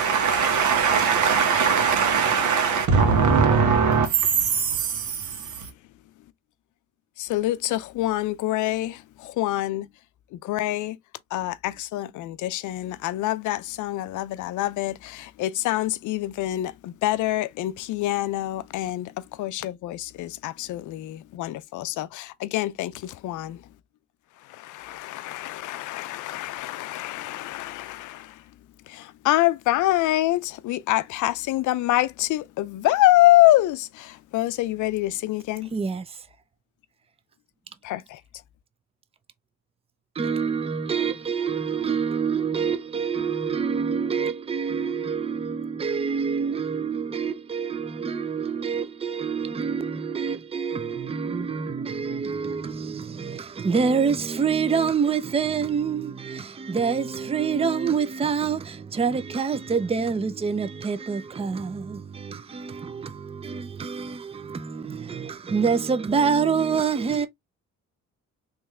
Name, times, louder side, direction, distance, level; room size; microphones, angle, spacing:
voice 1, 0.0-5.7, right 6 dB, 75° right, 1.6 m, -21 dB
voice 2, 7.2-9.9 10.3-11.0 11.3-23.6 25.1-28.4 28.9-35.7 37.8-38.2, left 16 dB, 80° left, 0.5 m, -25 dB
voice 3, 35.7-36.3 40.1-67.3, right 6 dB, 20° right, 0.5 m, -26 dB
3.6 x 3.1 x 3.2 m
cardioid pair, 90°, 30 cm